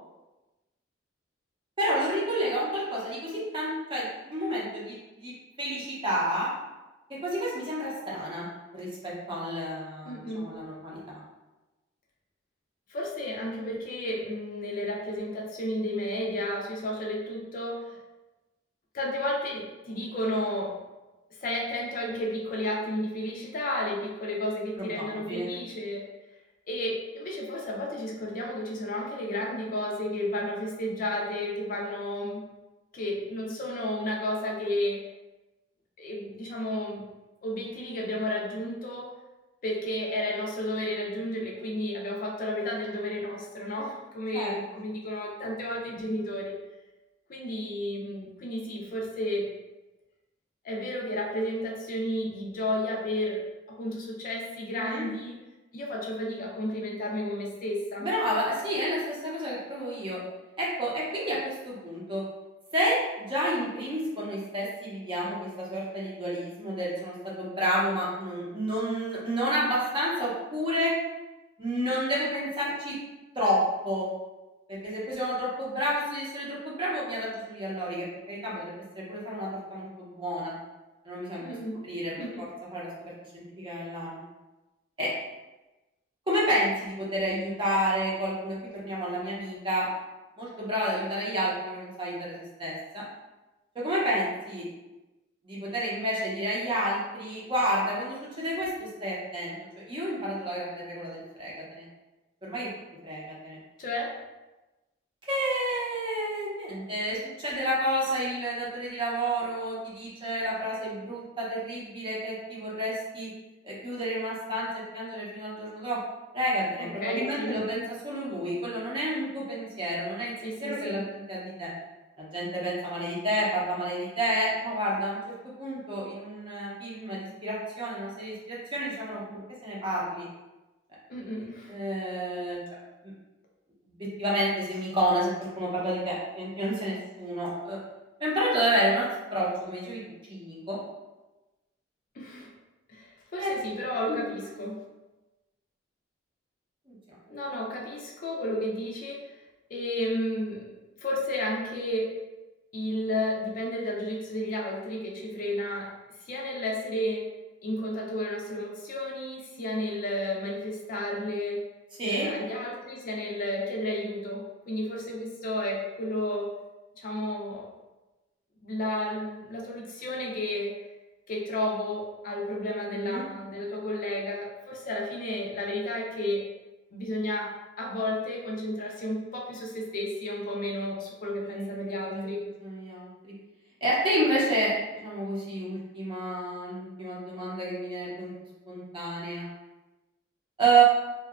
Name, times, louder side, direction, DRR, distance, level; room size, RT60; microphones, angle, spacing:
voice 1, 1.8-6.5 7.2-8.5 8.7-11.2 24.8-25.5 44.3-44.5 54.7-55.0 58.0-60.2 60.6-62.2 62.7-70.9 71.6-73.0 73.3-74.1 74.7-80.5 81.0-81.5 81.8-82.1 82.7-84.2 85.0-85.1 86.3-89.9 90.4-93.0 93.7-94.7 95.4-101.9 102.4-102.7 103.0-103.6 105.2-113.3 113.6-114.7 114.9-116.0 116.3-121.7 122.2-125.2 125.4-130.3 131.2-131.3 131.7-132.6 134.2-137.8 138.2-139.1 139.3-140.0 140.3-140.8 143.4-143.5 144.1-144.2 146.9-147.0 162.0-162.3 172.9-173.3 181.4-181.7 182.1-182.3 182.6-183.3 183.8-188.3 188.7-189.5 190.6-190.8, right 1 dB, 30° right, -5 dB, 0.7 m, -30 dB
voice 2, 10.1-10.5 12.9-18.0 18.9-20.8 21.4-26.1 26.7-32.5 32.9-35.0 36.0-37.1 37.4-39.1 39.6-46.6 47.3-49.5 50.6-55.4 55.7-58.1 81.4-81.8 82.2-82.4 103.8-104.2 116.8-117.6 120.4-121.0 131.1-131.8 142.2-142.5 142.9-144.8 147.3-149.3 149.7-150.7 151.0-152.1 152.7-155.9 156.3-157.3 157.6-161.6 162.1-166.5 167.0-167.7 168.6-170.7 171.3-176.4 176.9-182.4, left 1 dB, 50° left, -1 dB, 0.4 m, -32 dB
2.7 x 2.2 x 2.3 m, 1.1 s
head